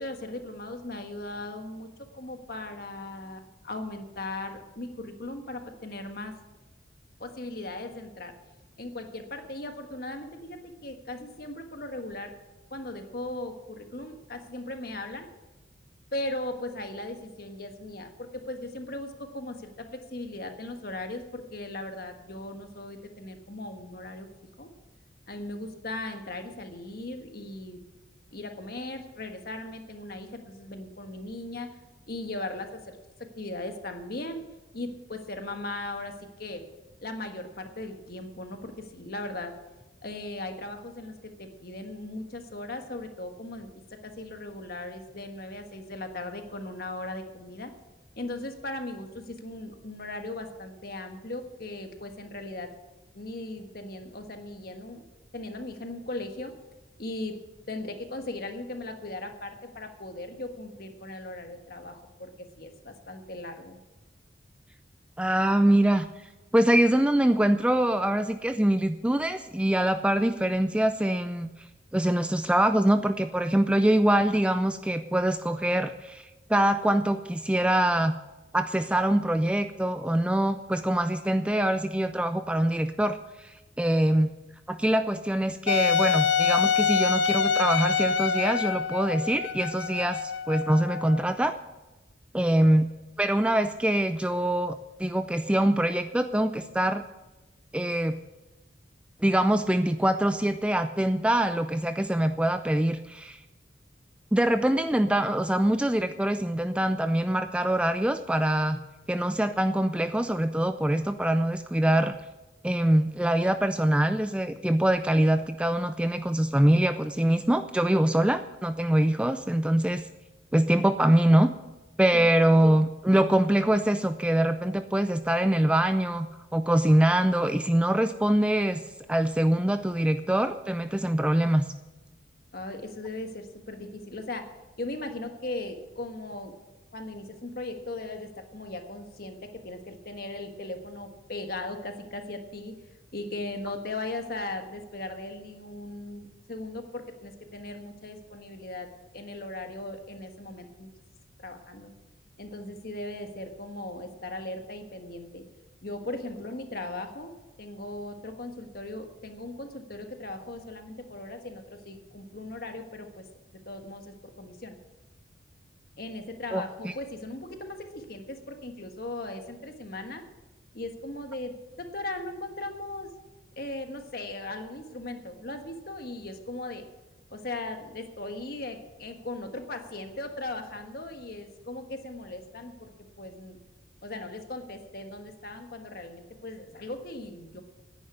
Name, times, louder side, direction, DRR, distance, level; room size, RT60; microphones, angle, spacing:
voice 1, 0.0-1.9 2.1-6.3 7.2-8.3 8.8-12.3 12.7-15.3 16.1-24.3 24.6-24.7 25.3-27.8 28.3-31.8 32.1-34.4 34.7-36.6 37.0-39.5 40.0-43.7 44.0-47.7 48.2-52.7 53.1-55.0 55.3-56.5 57.0-57.4 57.7-63.8 122.1-122.2 132.5-134.5 134.8-136.5 136.9-142.7 143.1-148.9 149.1-150.9 151.4-151.9 152.4-155.4 155.8-157.3 157.6-163.2 163.7-164.8 166.0-170.2 170.7-173.1 173.6-176.9 177.3-182.9 183.2-183.6 184.0-187.6, left 2 dB, 55° left, 6 dB, 1.4 m, -38 dB
voice 2, 65.2-66.1 66.5-71.5 71.9-78.1 78.5-84.3 84.7-91.5 92.3-92.9 93.2-97.0 97.7-98.2 99.2-103.4 104.3-108.8 109.1-112.1 112.6-120.1 120.5-121.5 122.0-126.3 126.5-128.8 129.1-131.7 166.5-166.9, right 1 dB, 5° right, 9 dB, 0.3 m, -24 dB
Wind instrument woodwind instrument, 85.7-91.3, left 6 dB, 75° left, 0.6 m, -26 dB
10.0 x 9.7 x 8.2 m, 1.1 s
head